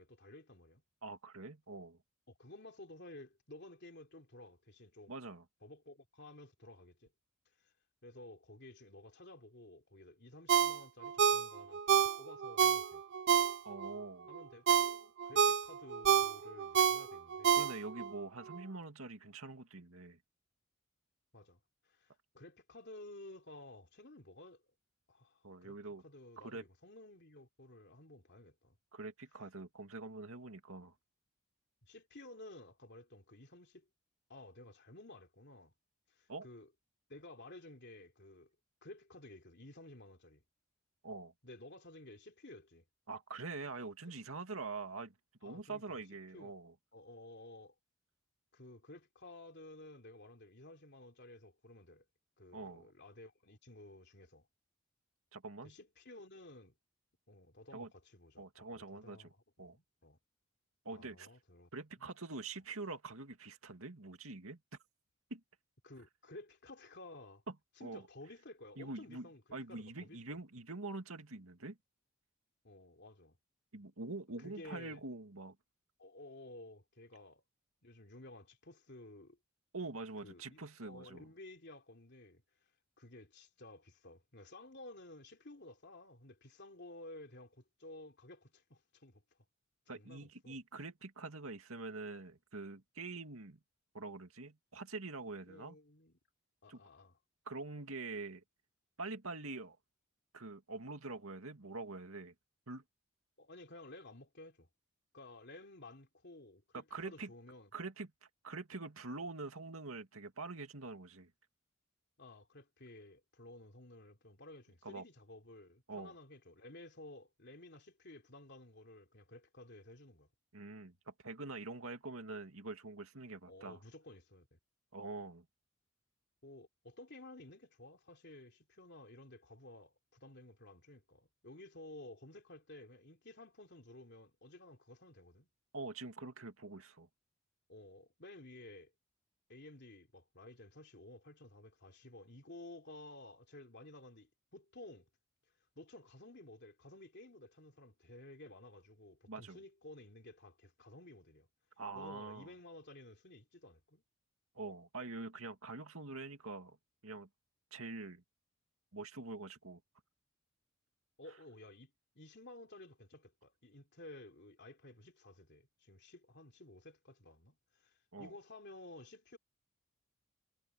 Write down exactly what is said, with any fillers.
또 달려있단 말이야. 아, 그래? 어, 어, 그것만 써도 사실 너가 하는 게임은 좀 돌아가. 대신 좀 맞아. 버벅버벅 하면서 돌아가겠지. 그래서 거기 중에 너가 찾아보고 거기서 이, 삼십만 원짜리 적당가 하나 뽑아서 하면 돼. 어, 하면 되고 그래픽 카드를 이제 사야 되는데 그러네. 여기 뭐 한 삼십만 원짜리 괜찮은 것도 있네. 맞아. 그래픽 카드가 최근에 뭐가 아, 어, 그래픽 여기도 카드 나도 그래, 이거 성능 비교 거를 한번 봐야겠다. 그래픽 카드 검색 한번 해보니까, 씨피유는 아까 말했던 그 이, 삼십 아 내가 잘못 말했구나. 어? 그 내가 말해준 게 그 그래픽 카드 얘기거든. 이, 삼십만 원짜리. 어. 근데 너가 찾은 게 씨피유였지. 아, 그래. 아니, 어쩐지 이상하더라. 아, 너무 아 싸더라, 그러니까 이게. 씨피유 어. 어어어 그 그래픽 카드는 내가 말한 대로 이, 삼십만 원짜리에서 고르면 돼. 어. 그 라데온 이 친구 중에서. 근데 잠깐만. 씨피유는 어 나도 한번 잠깐, 같이 보자. 어, 잠깐만, 잠깐만. 나 지금, 어. 어. 어, 근데 아 들어. 그래픽 카드도 씨피유랑 가격이 비슷한데? 뭐지, 이게? 그 그래픽 카드가 심지어 어. 더 비쌀 거야. 이거, 엄청 뭐, 비싼 아니, 그래픽 뭐, 카드가 더 이백, 비싸. 이백, 이백만 원짜리도 있는데? 어 맞아. 이뭐 그게 오공팔공 막, 어어 걔가 요즘 유명한 지포스 어, 맞아, 맞아. 그 이, 지포스, 어 맞아. 엔비디아 건데 그게 진짜 비싸. 그러니까 싼 거는 씨피유보다 싸. 근데 비싼 거에 대한 고점 가격 고점이 엄청 높아. 그러니까 장난 이, 없어. 이 그래픽 카드가 있으면은 그 게임, 뭐라 그러지? 화질이라고 해야 되나? 음... 아, 좀 아, 아. 그런 게 빨리빨리 어- 그 업로드라고 해야 돼? 뭐라고 해야 돼? 불- 어, 아니 그냥 렉 안 먹게 해줘. 그러니까 램 많고 그러니까 그래픽 카드 그래픽 좋으면 그래픽 그래픽을 불러오는 성능을 되게 빠르게 해준다는 거지. 아 그래픽 불러오는 성능을 좀 빠르게 해주니까 그러니까 막, 쓰리디 작업을 어, 편안하게 해줘. 램에서 램이나 씨피유에 부담 가는 거를 그냥 그래픽 카드에서 해주는 거야. 음, 그러니까 배그나 이런 거 할 거면은 이걸 좋은 걸 쓰는 게 어 맞다. 무조건 있어야 돼. 어, 뭐 어떤 게임 하나도 있는 게 좋아. 사실 씨피유나 이런 데 과부하 부담되는 건 별로 안 주니까. 여기서 검색할 때 그냥 인기 상품성 누르면 어지간하면 그거 사면 되거든. 어, 지금 그렇게 보고 있어. 어 맨 위에 에이엠디 막 라이젠 사십오만 팔천사백사십 원 이거가 제일 많이 나가는데 보통 너처럼 가성비 모델, 가성비 게임 모델 찾는 사람 되게 많아가지고 보통 맞아. 순위권에 있는 게 다 가성비 모델이야. 너가 말한 아, 이백만 원짜리는 순위에 있지도 않을걸? 어, 아, 여기 그냥 가격선으로 하니까 그냥 제일 멋있어 보여가지고. 어, 어, 야, 이, 이십만 원짜리도 괜찮겠다. 이 인텔 아이 파이브 십사 세대 지금 십, 한 십오 세대까지 나왔나? 어, 이거 사면 씨피유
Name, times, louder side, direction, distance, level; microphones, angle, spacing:
voice 1, 0.0-0.8 2.3-5.1 5.6-7.1 7.6-7.7 8.0-13.0 14.3-17.7 21.3-24.6 25.1-25.8 26.0-28.8 31.9-33.9 34.3-35.7 36.1-36.7 37.1-38.5 38.8-40.4 41.4-42.8 44.0-44.1 45.4-46.0 46.3-46.5 46.9-47.7 48.5-52.0 52.4-54.5 55.6-56.7 57.3-60.2 60.9-61.7 62.0-62.1 65.8-67.4 67.8-70.4 72.6-73.4 74.4-75.0 76.0-77.4 77.8-79.4 80.2-82.4 83.0-89.2 89.9-90.6 95.5-96.2 96.6-97.2 103.4-104.7 105.1-107.7 112.2-120.3 123.5-124.6 126.4-135.5 137.7-138.9 139.5-145.1 145.8-151.5 151.9-154.0 161.2-169.4, left 2 dB, 55° left, 3.3 m, -54 dB
voice 2, 1.0-2.0 5.1-5.4 13.6-14.3 17.5-20.2 25.4-26.0 26.4-26.6 28.9-30.9 36.3-36.5 41.0-41.3 43.1-45.1 45.4-46.7 52.5-52.9 55.3-55.7 57.7-57.9 58.4-59.3 59.6-59.8 60.8-61.3 61.7-64.6 65.3-65.4 67.8-68.0 68.8-71.8 73.7-75.6 79.7-81.3 89.9-93.6 93.9-95.8 96.7-96.8 97.5-98.4 99.0-99.8 100.3-102.3 102.7-102.8 106.7-107.3 107.7-108.1 108.4-111.3 114.8-115.0 115.9-116.1 120.5-120.9 121.2-123.8 124.9-125.5 135.7-137.1 149.3-149.6 151.8-152.5 154.5-156.8 157.0-157.3 157.7-158.2 158.9-159.8 168.1-168.3, right 3 dB, 80° right, 2.3 m, -45 dB
Ringtone, 10.5-13.9 14.3-18.1 18.5-18.6, right 7 dB, 55° right, 0.5 m, -29 dB
head